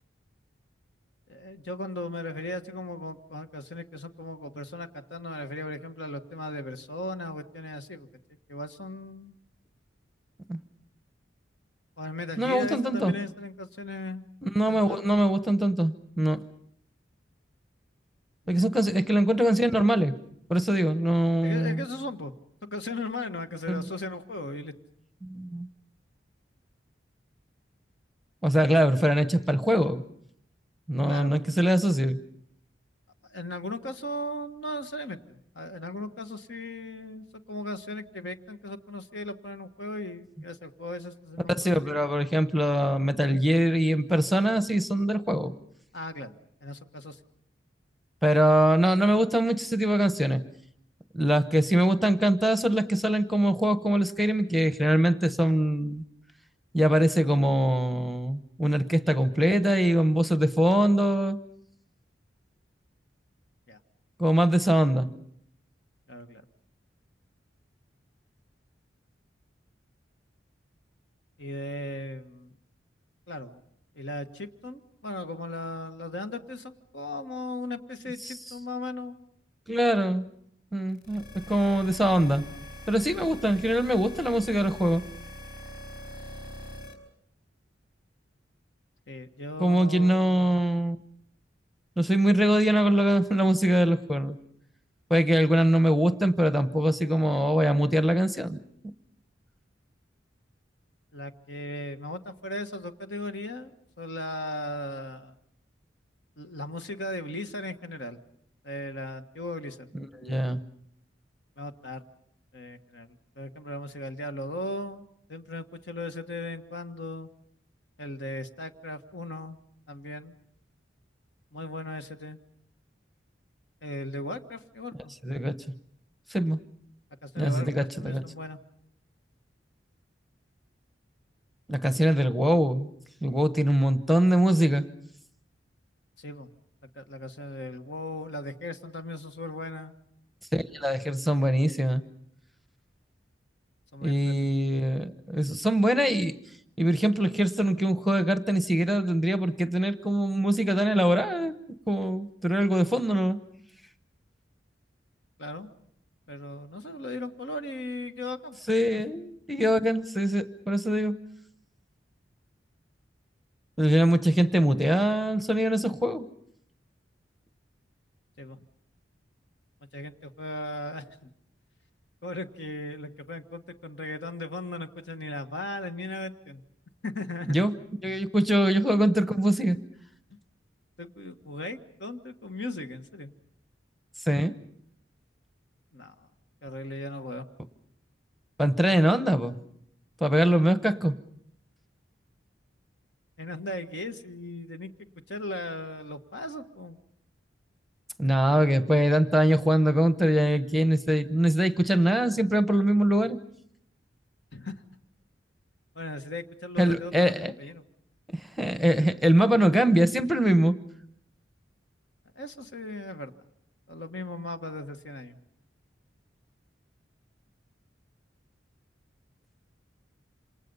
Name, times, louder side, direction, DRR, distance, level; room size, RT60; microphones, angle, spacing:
voice 1, 1.3-8.1 8.5-9.3 12.0-14.2 14.7-15.0 18.5-18.7 21.4-22.3 22.6-24.7 31.1-31.5 33.3-41.9 45.9-47.2 63.7-63.8 66.1-66.4 71.4-72.5 73.3-73.6 73.9-79.2 89.1-90.6 101.1-103.7 104.0-105.4 106.4-108.2 108.6-109.9 111.6-112.0 112.5-113.1 113.4-117.3 118.0-119.6 119.9-120.3 121.5-122.4 123.8-125.1 127.2-128.6 136.2-136.5 136.9-139.9 143.9-144.3 155.4-155.7 156.3-158.6 158.9-159.1 168.4-168.7 169.9-171.3 172.2-176.6 177.0-177.6 180.3-180.4 181.0-183.3 185.9-186.3 186.6-187.4 193.4-194.9 195.3-197.0 204.5-204.8 205.9-207.3 207.6-207.8 212.3-213.3 213.9-215.4, left 1 dB, 70° left, 8 dB, 1.6 m, -37 dB
voice 2, 12.4-13.1 14.4-16.4 18.5-20.1 20.5-21.8 23.7-23.8 25.2-25.7 28.4-30.0 30.9-32.2 41.6-45.5 48.2-50.4 51.1-56.0 56.7-61.4 64.2-65.1 78.2-78.4 79.7-80.3 80.7-82.4 82.9-85.0 89.6-91.0 92.0-94.4 95.1-98.6 109.9-110.6 125.2-125.6 126.3-126.6 127.4-128.2 131.7-132.9 133.2-134.8 140.5-142.0 144.0-146.3 146.8-151.5 151.9-153.4 158.7-161.2 163.8-166.3 177.5-177.7 178.0-179.8 184.3-184.5 188.6-189.6 190.2-191.1 198.2-203.4 206.8-207.5 208.3-210.8, right 1 dB, ahead, 10 dB, 0.9 m, -23 dB
sound 1, 80.9-86.9, left 1 dB, 50° left, 5.2 m, -43 dB
28.0 x 27.0 x 5.5 m, 0.70 s
head